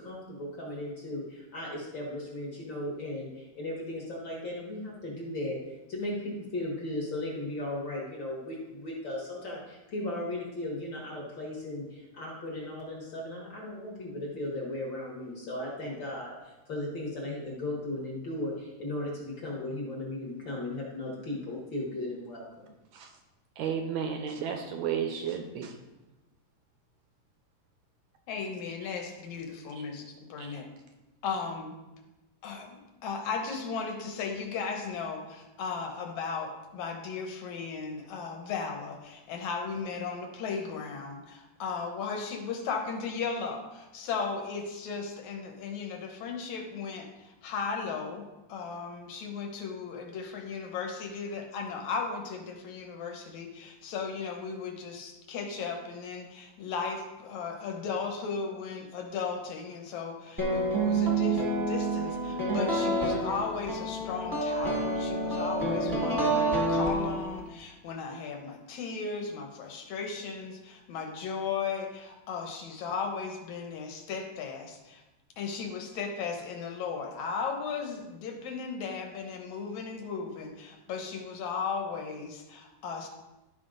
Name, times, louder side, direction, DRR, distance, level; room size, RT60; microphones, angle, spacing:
voice 1, 0.0-22.7, left 1 dB, 45° left, -3 dB, 1.7 m, -36 dB
voice 2, 23.6-25.8 30.4-30.6, right 7 dB, 75° right, 5 dB, 1.7 m, -33 dB
voice 3, 28.3-30.7 31.2-31.8 32.4-75.0 75.4-83.1, left 5 dB, 70° left, 3 dB, 2.0 m, -36 dB
sound 1, 60.4-67.5, right 2 dB, 10° right, 0.8 m, -28 dB
12.0 x 5.7 x 3.8 m, 1.0 s
omnidirectional pair, 3.9 m